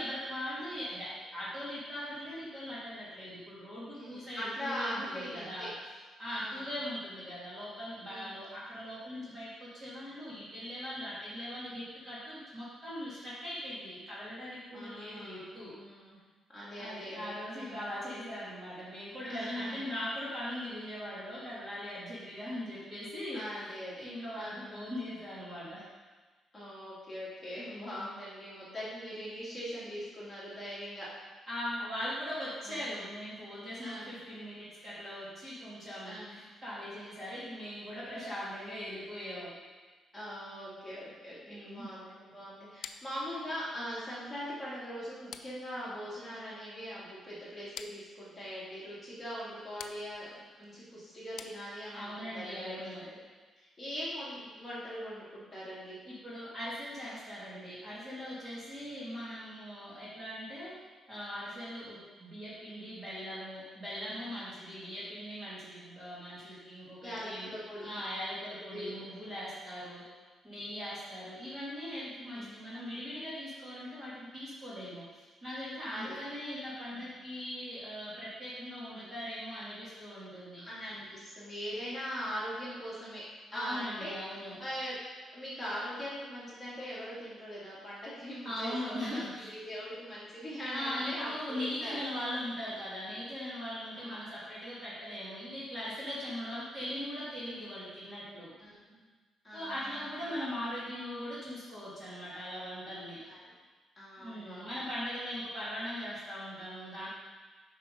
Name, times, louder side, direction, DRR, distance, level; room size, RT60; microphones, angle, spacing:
voice 1, 0.0-5.7 6.2-15.7 16.8-25.9 27.7-28.1 31.5-39.5 40.9-41.1 41.5-41.9 51.9-53.0 56.0-60.7 61.1-67.5 67.8-70.0 70.4-80.6 83.5-84.6 88.4-89.5 90.7-98.5 99.5-103.2 104.2-107.1, equal, 20° right, -9 dB, 2.4 m, -40 dB
voice 2, 3.9-5.7 6.3-6.7 8.0-8.4 14.7-16.2 16.5-18.0 19.3-19.9 23.3-24.0 24.4-24.9 26.5-31.1 32.6-32.8 33.8-34.2 36.0-36.4 40.1-52.9 53.6-56.0 64.0-64.3 67.0-68.0 68.5-69.0 70.5-70.8 72.3-72.6 75.9-76.2 76.9-77.1 78.9-79.1 80.6-83.2 83.5-84.2 84.6-85.0 85.3-92.0 93.9-94.2 98.6-99.0 99.4-100.3 103.2-103.5 104.0-104.7, equal, 10° left, -10 dB, 2.9 m, -41 dB
sound 1, 42.8-52.2, left 7 dB, 65° left, 0.4 m, -52 dB
7.6 x 5.8 x 5.3 m, 1.3 s
cardioid pair, 160°, 0 cm